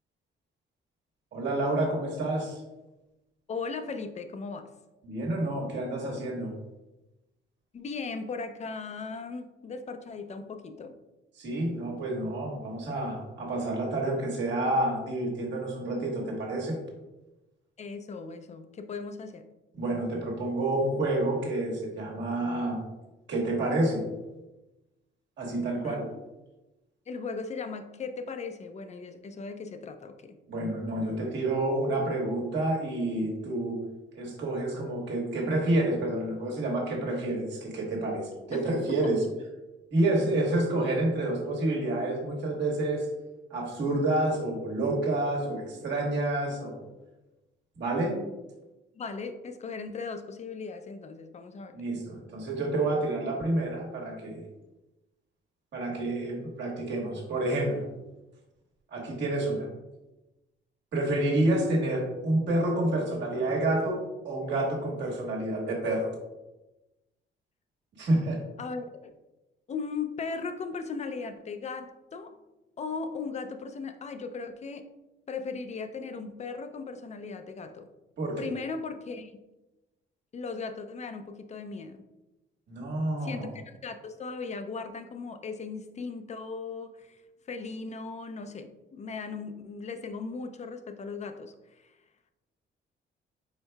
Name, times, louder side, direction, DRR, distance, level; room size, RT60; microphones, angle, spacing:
voice 1, 1.3-2.6 5.0-6.5 11.4-16.8 19.8-22.8 23.3-24.0 25.4-26.1 30.5-33.8 34.1-39.2 39.9-43.1 43.5-46.8 47.8-48.2 51.7-54.4 55.7-57.9 58.9-59.7 60.9-66.1 68.0-68.4 78.2-78.5 82.7-83.5, right 2 dB, 65° right, -2 dB, 1.4 m, -29 dB
voice 2, 3.5-4.7 7.7-11.0 17.8-19.4 25.8-26.0 27.1-30.4 38.5-38.6 38.9-39.1 48.9-51.7 68.6-69.1 69.7-72.3 72.8-74.9 75.3-77.9 78.4-79.3 80.3-82.0 83.2-87.2 87.5-91.9, left 4 dB, 35° left, 8 dB, 0.4 m, -37 dB
4.5 x 4.4 x 2.3 m, 1.0 s
cardioid pair, 90°, 20 cm